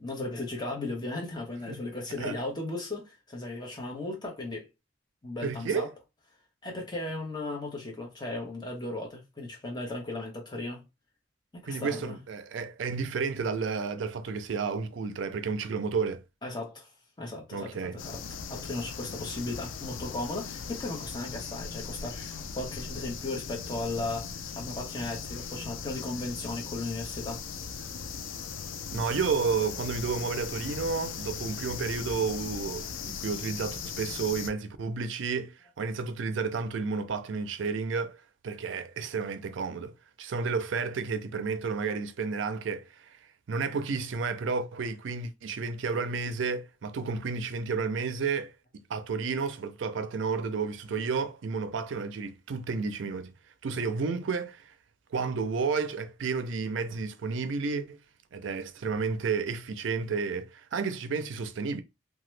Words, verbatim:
non sulle piste ciclabili ovviamente, ma puoi andare sulle corsie degli autobus senza che ti faccia una multa, quindi un bel thumbs Perché? up. È perché è un motociclo, cioè è un- ha due ruote, quindi ci puoi andare tranquillamente a Torino. E Quindi questo questa... è, è- è indifferente dal, dal fatto che sia un Cultra, eh, perché è un ciclomotore. Esatto, esatto, Ok. esatto, esatto, esatto. A Torino c'è questa possibilità molto comoda e poi non costa neanche assai, cioè costa qualche centesimo in più rispetto alla, a una macchina elettrica, poi c'è un pieno di convenzioni con l'università. No, io quando mi dovevo muovere a Torino, dopo un primo periodo uh, in cui ho utilizzato spesso i mezzi pubblici, ho iniziato a utilizzare tanto il monopattino in sharing perché è estremamente comodo. Ci sono delle offerte che ti permettono magari di spendere anche, non è pochissimo, eh, però quei quindici venti euro al mese, ma tu con quindici venti euro al mese a Torino, soprattutto la parte nord dove ho vissuto io, il monopattino la giri tutta in dieci minuti. Tu sei ovunque, quando vuoi, cioè, è pieno di mezzi disponibili ed è estremamente efficiente, anche se ci pensi sostenibile.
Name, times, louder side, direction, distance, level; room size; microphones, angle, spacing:
voice 1, 0.0-4.7 5.2-5.9 6.6-10.8 11.5-12.2 16.4-16.9 17.2-18.2 18.5-27.4, left 2 dB, 20° left, 0.9 m, -36 dB
voice 2, 5.4-5.9 11.6-16.2 17.5-18.0 28.9-39.9 40.2-43.1 43.5-48.5 48.9-53.3 53.6-54.7 55.1-58.0 58.3-61.8, right 5 dB, 80° right, 0.4 m, -31 dB
sound 1, 18.0-34.5, left 6 dB, 90° left, 0.4 m, -39 dB
2.8 x 2.2 x 3.1 m
head